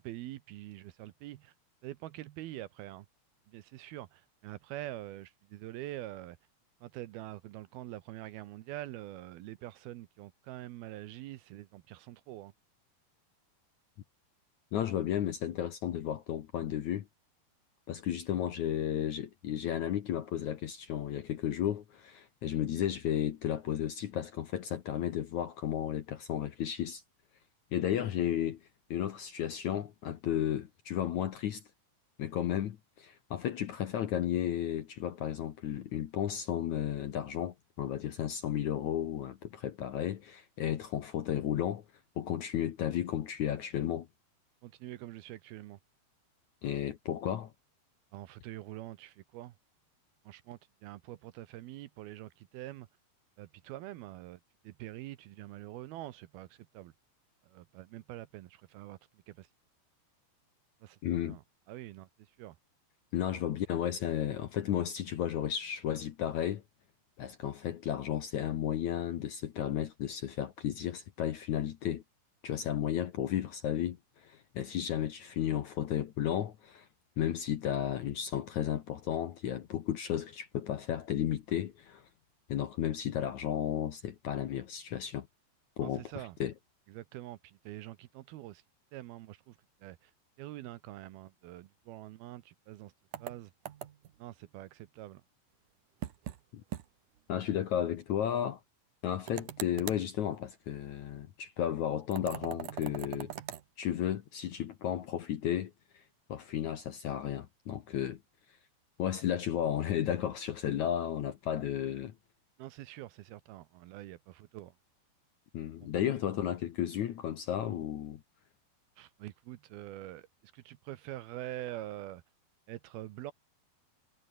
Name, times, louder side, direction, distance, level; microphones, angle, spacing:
voice 1, 0.0-1.5 1.8-3.1 3.5-6.4 6.8-12.5 44.6-45.8 48.1-49.5 50.3-52.9 53.4-56.9 57.4-59.5 60.8-61.4 61.7-62.6 63.3-63.5 85.8-86.4 86.9-88.6 88.9-89.6 89.8-90.1 90.4-92.9 93.2-93.5 94.2-95.2 112.6-114.7 115.8-115.9 119.0-122.2 122.7-123.3, right 15 dB, 75° right, 2.6 m, -45 dB
voice 2, 14.7-17.1 17.9-27.0 27.7-28.6 28.9-31.6 32.2-41.8 42.2-44.1 46.6-47.5 61.0-61.4 63.1-66.6 67.2-72.0 72.4-76.9 77.2-82.1 82.5-85.3 85.8-86.1 86.4-86.5 96.5-96.6 97.3-98.6 99.0-103.3 103.8-106.0 106.3-108.2 109.0-112.1 115.5-118.2, left 10 dB, 65° left, 2.0 m, -33 dB
sound 1, 93.1-94.2 96.0-96.4 96.7-96.9 97.2-97.3 99.3-100.1 102.1-103.6, right 12 dB, 60° right, 2.5 m, -41 dB
omnidirectional pair, 4.8 m